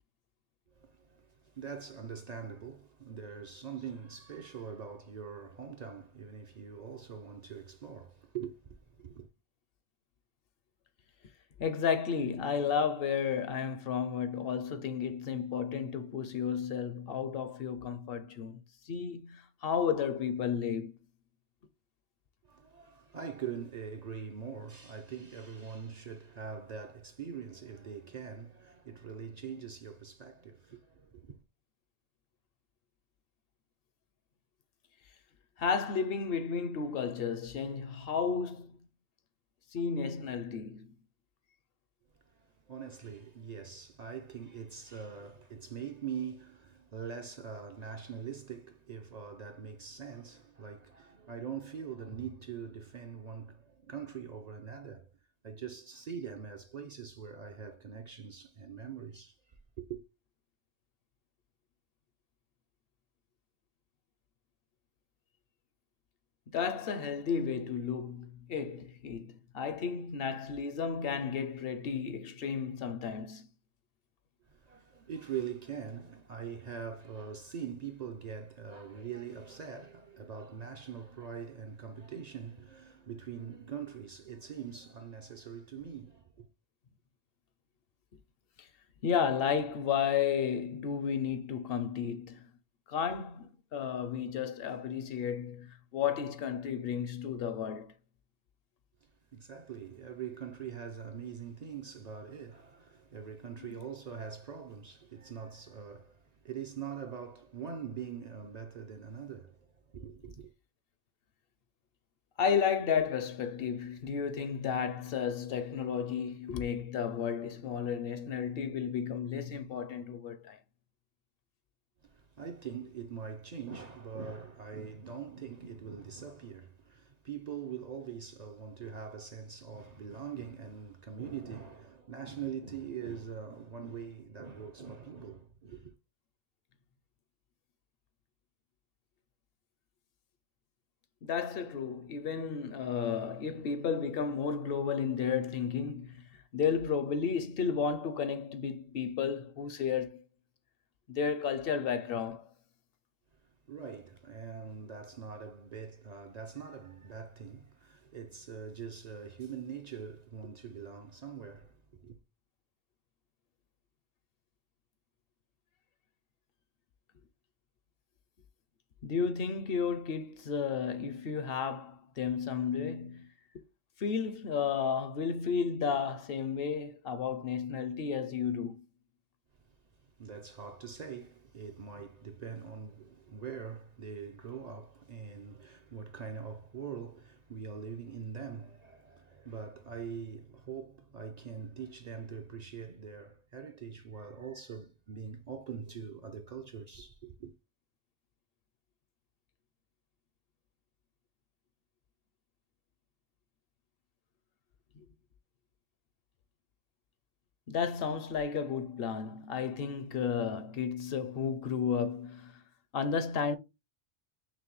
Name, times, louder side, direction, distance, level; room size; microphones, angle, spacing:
voice 1, 0.7-9.3 22.4-31.4 42.3-55.1 55.4-60.0 74.5-86.5 99.0-110.5 122.0-135.9 153.7-162.2 179.6-179.7 180.2-197.5, right 7 dB, 50° right, 0.5 m, -43 dB
voice 2, 11.6-18.6 18.9-20.9 35.6-38.8 39.7-40.9 66.5-73.5 88.6-88.7 89.0-92.5 92.9-97.9 103.6-103.7 112.4-120.6 141.2-146.2 146.5-150.2 151.1-152.5 169.0-173.3 173.5-173.6 174.0-178.8 205.0-205.1 207.7-212.6 212.9-213.6, left 7 dB, 70° left, 0.8 m, -33 dB
5.9 x 2.1 x 3.1 m
omnidirectional pair, 1.1 m